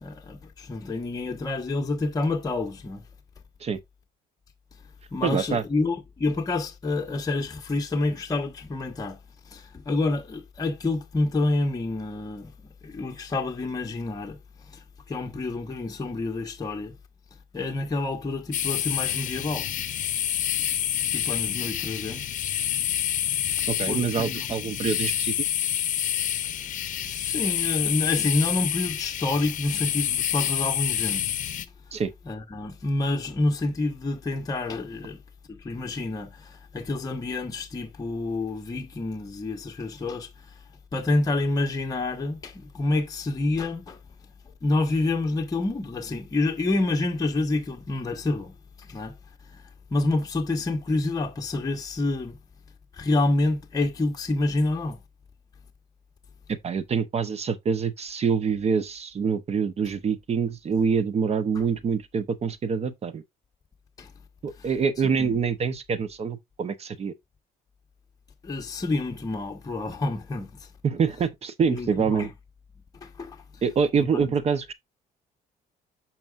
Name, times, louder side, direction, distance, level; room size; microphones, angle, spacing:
voice 1, 0.0-3.0 5.1-9.2 9.4-12.5 12.8-16.9 17.5-19.7 21.1-22.2 23.9-24.6 27.0-31.4 32.3-35.2 35.5-40.6 40.9-44.0 44.6-49.1 49.5-49.6 49.9-52.4 52.9-55.0 64.0-64.1 64.6-64.7 65.2-65.3 68.4-70.7 71.6-72.3 73.0-73.6 73.9-74.3, left 2 dB, 20° left, 1.3 m, -28 dB
voice 2, 5.2-5.6 23.7-25.3 31.9-32.1 56.5-63.2 64.4-67.1 70.8-72.3 73.6-74.7, right 6 dB, 40° right, 0.8 m, -26 dB
sound 1, 18.5-31.6, left 11 dB, 50° left, 0.8 m, -28 dB
9.0 x 6.0 x 2.5 m
cardioid pair, 110°, 17 cm